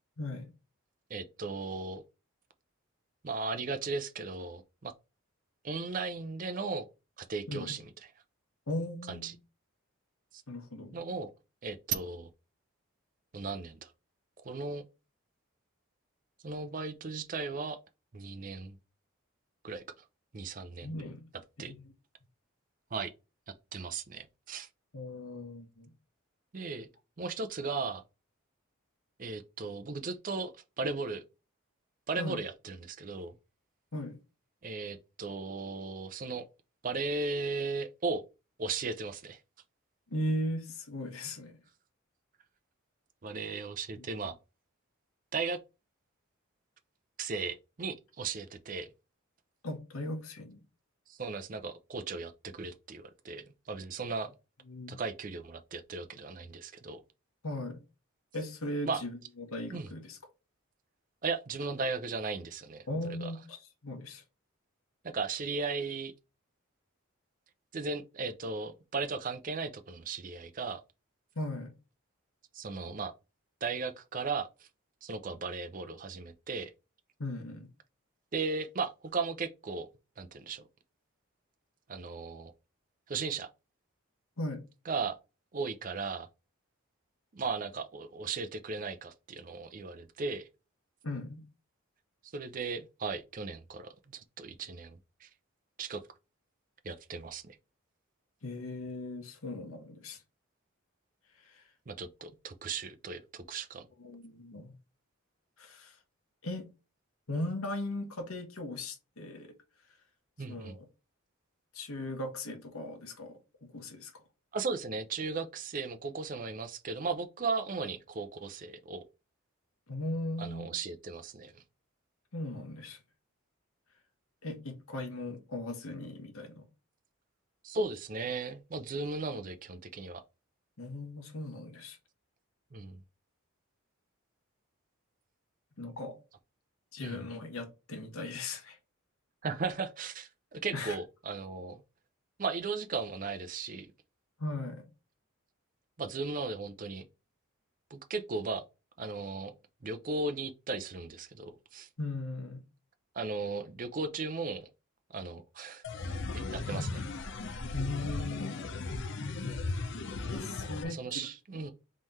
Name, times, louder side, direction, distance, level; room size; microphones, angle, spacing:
voice 1, 0.2-0.5 7.5-7.8 8.7-9.4 10.5-11.0 20.8-21.3 21.7-21.8 24.9-25.9 32.2-32.4 33.9-34.2 40.1-41.6 43.9-44.3 49.6-50.6 54.7-55.0 57.4-57.8 58.3-60.2 62.9-64.2 71.3-71.7 77.2-77.7 84.4-84.6 91.0-91.4 98.4-100.2 101.4-101.6 104.0-104.8 105.6-106.0 106.4-106.7 107.3-109.5 110.5-110.9 111.7-114.1 119.9-120.8 122.3-123.0 124.4-126.6 130.8-132.0 135.8-136.1 136.9-138.8 140.7-140.9 144.4-144.9 152.0-152.6 157.7-158.6 160.3-161.3 161.5-161.7, left 1 dB, 80° left, 1.2 m, -38 dB
voice 2, 1.1-2.0 3.2-4.9 5.6-6.8 7.2-8.1 9.1-9.3 10.3-10.4 10.9-11.3 11.6-12.3 13.3-13.9 14.4-14.8 16.4-17.8 18.1-18.8 19.6-19.8 20.3-20.9 21.6-21.7 22.9-23.1 23.7-24.7 26.5-26.9 27.2-28.0 29.2-30.5 30.8-31.2 32.1-33.3 34.6-36.4 36.8-38.2 38.6-39.4 43.2-44.3 45.3-45.6 47.2-48.9 51.1-54.3 54.9-57.0 58.9-59.0 59.7-59.9 61.2-62.8 63.2-63.3 65.1-66.1 67.7-70.8 72.5-73.1 73.6-74.5 75.0-76.7 78.3-79.9 80.2-80.6 81.9-82.5 83.1-83.5 84.9-85.2 85.5-86.3 87.3-90.5 92.3-94.9 95.2-95.3 95.8-96.0 96.8-97.6 101.9-103.9 110.4-110.8 114.5-119.0 120.4-121.6 127.6-130.2 132.7-133.0 137.0-137.2 139.4-141.8 142.4-143.9 146.0-147.1 147.9-148.6 149.0-149.5 149.8-151.9 153.2-154.7 155.1-155.8 156.3-157.0 160.8-161.7, right 4 dB, 40° right, 0.5 m, -36 dB
sound 1, 155.8-160.8, left 3 dB, 55° left, 0.5 m, -36 dB
3.7 x 3.2 x 4.1 m
head